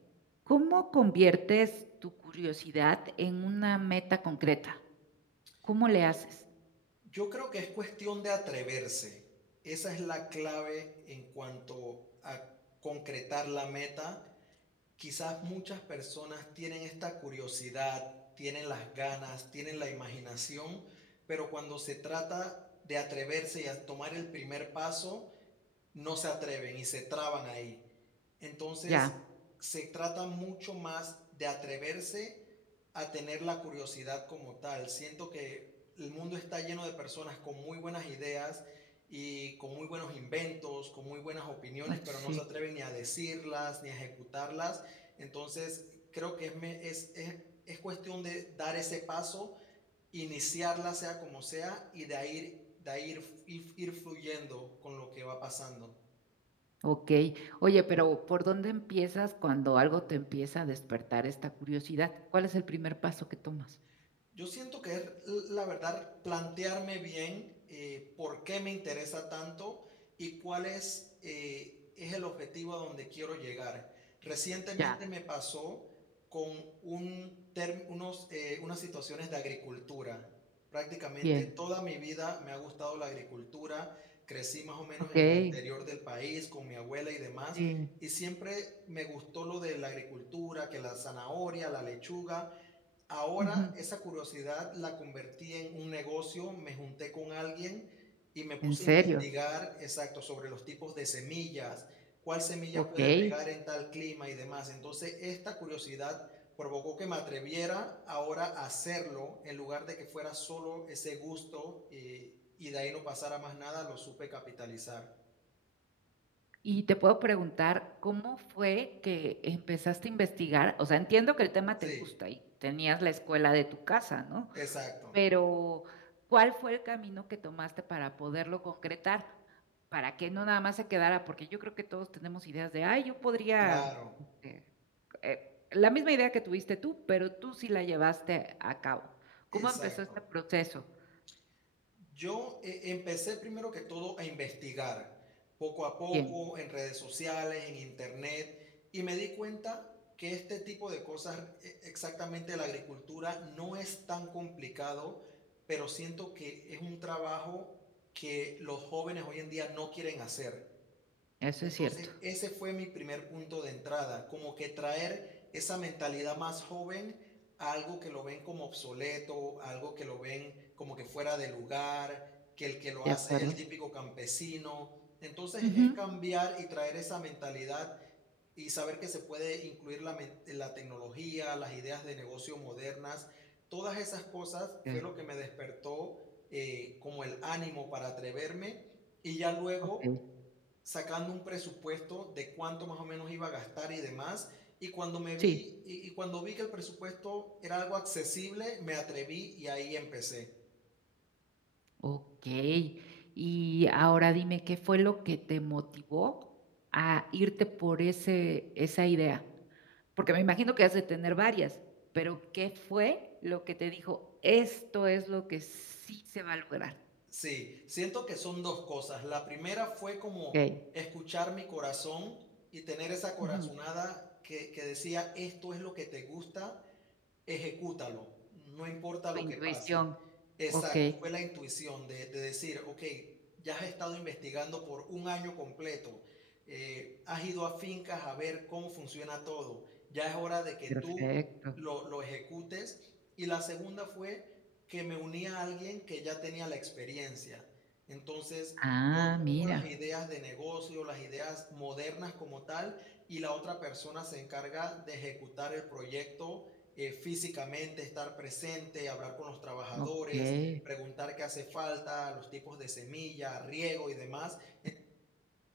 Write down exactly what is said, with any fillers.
¿Cómo conviertes tu curiosidad en una meta concreta? ¿Cómo le haces? Yo creo que es cuestión de atreverse. Esa es la clave en cuanto a concretar la meta. Quizás muchas personas tienen esta curiosidad, tienen las ganas, tienen la imaginación, pero cuando se trata de atreverse y a tomar el primer paso, no se atreven y se traban ahí. Entonces, Ya, se trata mucho más de atreverse a tener la curiosidad como tal. Siento que el mundo está lleno de personas con muy buenas ideas y con muy buenos inventos, con muy buenas opiniones, pero no se sí, atreven ni a decirlas, ni a ejecutarlas. Entonces, creo que es, me- es, es, es cuestión de dar ese paso, iniciarla sea como sea, y de ahí, de ahí ir, ir ir fluyendo con lo que va pasando. okey. Oye, pero, ¿por dónde empiezas cuando algo te empieza a despertar esta curiosidad? ¿Cuál es el primer paso que tomas? Yo siento que es, la verdad, plantearme bien eh, por qué me interesa tanto y cuál es, eh, es el objetivo a donde quiero llegar. Recientemente Ya, me pasó con un term- unos, eh, unas situaciones de agricultura. Prácticamente bien, toda mi vida me ha gustado la agricultura. Crecí más o menos en el okey, interior del país con mi abuela y demás. sí, Y siempre me gustó lo de la agricultura, que la zanahoria, la lechuga. Ahora ujú, esa curiosidad la convertí en un negocio, me junté con alguien y me ¿en puse a serio? investigar, exacto, sobre los tipos de semillas, cuál semilla puede Okey, pegar en tal clima y demás. Entonces, esta curiosidad provocó que me atreviera ahora a hacerlo, en lugar de que fuera solo ese gusto, eh, y de ahí no pasara más nada, lo supe capitalizar. y te puedo preguntar, ¿cómo fue que empezaste a investigar? O sea, entiendo que el tema te Sí, gusta y tenías la escuela de tu casa, ¿no? exacto. Pero, ¿cuál fue el camino que tomaste para poderlo concretar? Para que no nada más se quedara, porque yo creo que todos tenemos ideas de: "Ay, yo podría", Claro. este, eh, la misma idea que tuviste tú, pero tú sí la llevaste a cabo. ¿Cómo empezó este Exacto. proceso? Yo eh, empecé primero que todo a investigar, poco a Bien, poco, en redes sociales, en internet, y me di cuenta que este tipo de cosas, e- exactamente la agricultura, no es tan complicado, pero siento que es un trabajo que los jóvenes hoy en día no quieren hacer. eso es cierto. Entonces, ese fue mi primer punto de entrada, como que traer esa mentalidad más joven a algo que lo ven como obsoleto, algo que lo ven como que fuera de lugar, que el que lo De hace es el acuerdo. típico campesino. Entonces, es Ujú. cambiar y traer esa mentalidad y saber que se puede incluir la, men- la tecnología, las ideas de negocio modernas. Todas esas cosas fue lo Okey, que me despertó eh, como el ánimo para atreverme, y ya luego okey. sacando un presupuesto de cuánto más o menos iba a gastar y demás. Y cuando me Sí. vi, y, y cuando vi que el presupuesto era algo accesible, me atreví y ahí empecé. Okey. Y ahora dime, ¿qué fue lo que te motivó a irte por ese esa idea? Porque me imagino que has de tener varias, pero, ¿qué fue lo que te dijo: "Esto es lo que sí se va a lograr"? Sí, siento que son dos cosas. La primera fue como Okey. escuchar mi corazón y tener esa Ujú. corazonada que, que decía, esto es lo que te gusta, ejecútalo, no importa Tu lo que pase. intuición. Okey, Exacto, fue la intuición de, de decir, ok, ya has estado investigando por un año completo, eh, has ido a fincas a ver cómo funciona todo, ya es hora de que tú perfecto. lo, lo ejecutes. Y la segunda fue que me uní a alguien que ya tenía la experiencia. Entonces, yo Ah, tengo las mira. ideas de negocio, las ideas modernas como tal, y la otra persona se encarga de ejecutar el proyecto eh, físicamente, estar presente, hablar con los trabajadores, Okey. preguntar qué hace falta, los tipos de semilla, riego y demás.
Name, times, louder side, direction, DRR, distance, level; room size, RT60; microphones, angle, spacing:
voice 1, 0.5-1.7 2.0-4.8 5.7-6.4 28.9-29.1 41.9-42.4 56.8-63.7 74.8-75.0 81.2-81.5 85.1-85.6 87.6-87.9 93.4-93.7 98.6-99.2 102.8-103.3 116.6-121.9 122.2-122.3 122.6-124.5 125.1-126.0 126.3-129.2 129.9-133.8 134.4-134.5 135.2-135.4 135.7-139.0 139.5-140.1 140.3-140.8 146.1-146.3 161.4-162.1 173.1-173.6 175.6-175.9 184.9-185.0 190.0-190.2 195.4-195.6 202.0-206.3 206.9-207.5 207.8-209.4 210.2-211.7 212.1-214.2 214.4-216.9 220.5-220.7 223.4-223.7 229.4-230.1 230.7-231.1 240.9-241.7 248.8-249.8 260.0-260.1 260.3-260.8, right 6 dB, 50° right, 14 dB, 0.3 m, -31 dB
voice 2, 7.1-9.2 9.6-12.0 12.2-12.4 12.8-14.2 15.0-18.0 18.4-22.5 22.8-25.2 25.9-27.8 28.4-29.1 29.6-32.3 32.9-35.6 36.0-45.8 46.1-47.3 47.7-49.7 50.1-52.5 52.8-55.9 63.9-64.0 64.3-71.7 72.0-75.8 76.3-80.2 80.7-92.7 93.1-98.0 98.3-112.3 112.6-115.1 121.8-122.0 124.5-125.1 133.6-134.1 139.5-139.9 142.0-145.1 145.6-149.8 150.2-155.4 155.7-157.7 158.1-160.6 161.6-167.3 167.6-170.5 170.8-172.2 172.6-174.9 175.2-178.1 178.6-186.1 186.5-188.7 189.2-190.0 190.8-200.5 217.3-220.5 220.9-222.3 222.7-226.7 227.5-230.0 230.6-233.2 233.6-241.3 241.8-243.1 243.4-244.4 244.9-247.6 248.1-248.7 249.1-256.6 257.0-264.9, left 1 dB, ahead, -2 dB, 1.2 m, -41 dB
24.0 x 8.1 x 3.0 m, 1.1 s
head